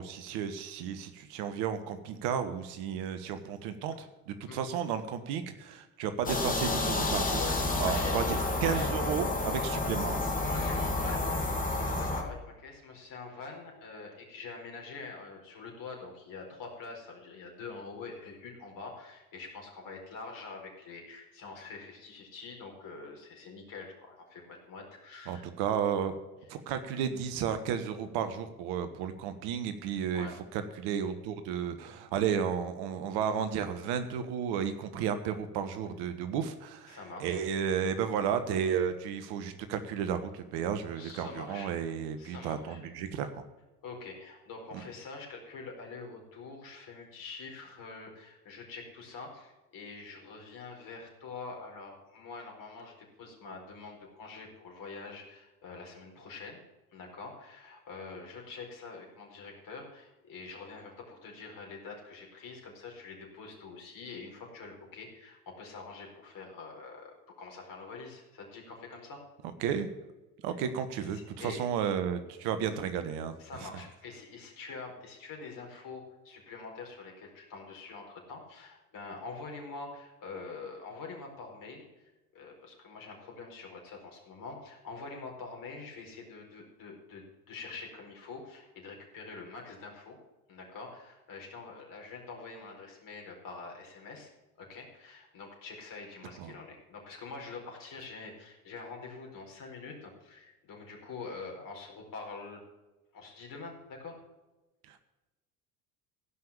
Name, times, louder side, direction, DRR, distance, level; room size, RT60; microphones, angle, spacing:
voice 1, 0.0-7.4 7.8-10.2 25.3-26.1 26.5-43.3 44.7-44.8 69.6-69.9 70.4-73.4 96.4-96.5 104.9-105.0, right 8 dB, 60° right, 10 dB, 1.4 m, -33 dB
sound 1, 6.2-12.2, left 2 dB, 20° left, 2.4 m, -30 dB
voice 2, 7.3-8.9 10.4-11.3 11.7-25.4 30.1-30.4 36.9-37.4 40.9-41.7 42.2-42.8 43.8-56.6 56.9-69.2 71.0-71.7 73.4-90.2 90.5-94.3 94.6-102.6 103.1-104.2, left 4 dB, 45° left, 0 dB, 4.6 m, -45 dB
15.5 x 5.8 x 7.0 m, 1.1 s
hypercardioid pair, 75°, 45 cm